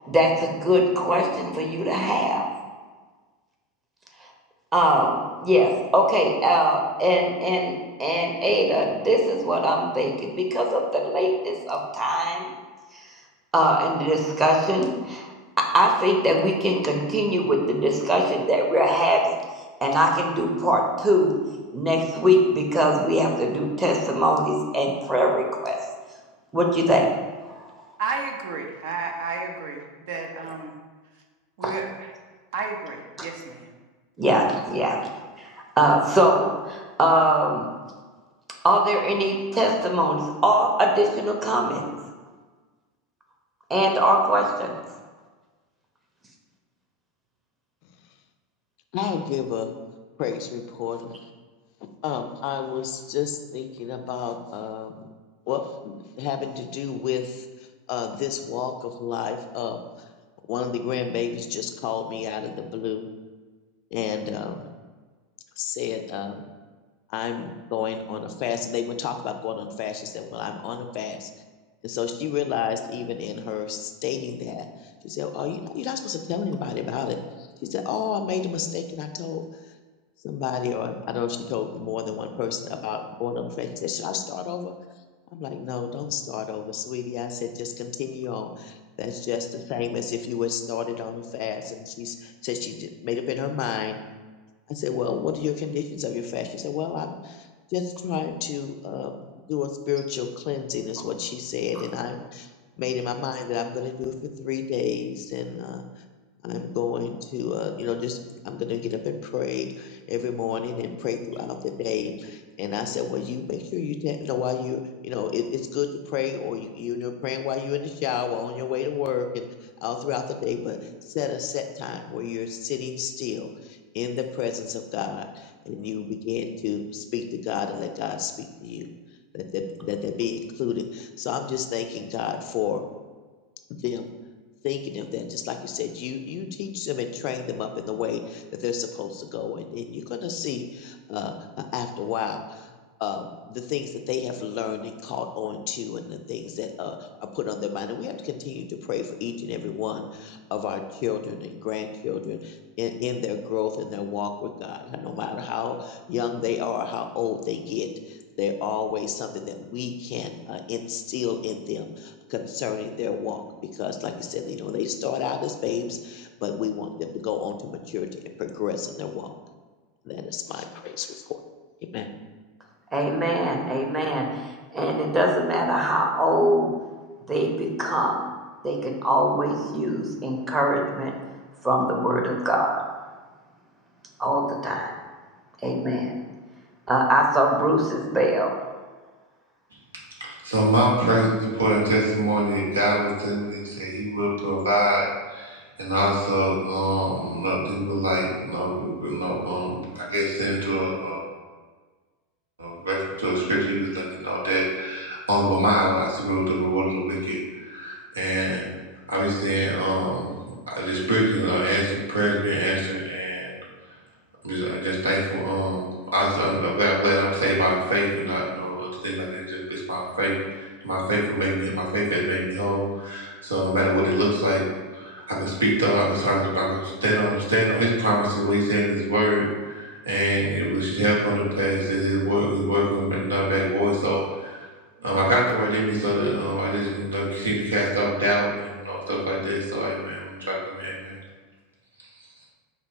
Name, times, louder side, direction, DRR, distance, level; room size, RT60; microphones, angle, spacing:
voice 1, 0.1-2.5 4.7-7.7 8.0-12.5 13.5-15.3 15.6-19.3 19.8-21.4 21.7-25.8 26.5-27.1 27.5-27.6 31.6-31.7 34.2-35.1 35.4-35.5 35.8-37.6 38.6-41.9 43.7-44.7 172.9-176.7 177.3-178.2 178.6-181.1 181.6-182.8 184.2-184.9 185.6-186.1 186.9-188.6, equal, 20° right, 1 dB, 0.9 m, -22 dB
voice 2, 28.0-30.7 31.6-32.1 32.5-33.7, right 4 dB, 60° right, 4 dB, 0.6 m, -31 dB
voice 3, 48.9-49.7 50.2-51.2 52.0-54.9 55.5-57.5 57.9-60.1 60.5-63.1 63.9-64.7 65.6-66.4 67.1-71.3 71.8-79.4 80.2-84.7 85.3-94.0 94.7-99.2 99.5-102.5 102.8-105.8 106.4-108.2 108.4-119.5 119.8-128.9 129.3-132.8 133.7-134.1 134.6-142.7 143.0-163.4 163.7-169.3 170.0-171.3 171.9-172.1, left 9 dB, 55° left, 7 dB, 0.3 m, -30 dB
voice 4, 190.2-201.2 202.6-208.6 209.1-210.3 210.7-213.5 214.4-224.6 224.9-234.7 235.0-241.2, right 1 dB, 85° right, -3 dB, 0.9 m, -24 dB
5.4 x 2.2 x 4.0 m, 1.4 s
figure-of-eight pair, 85°, 0 cm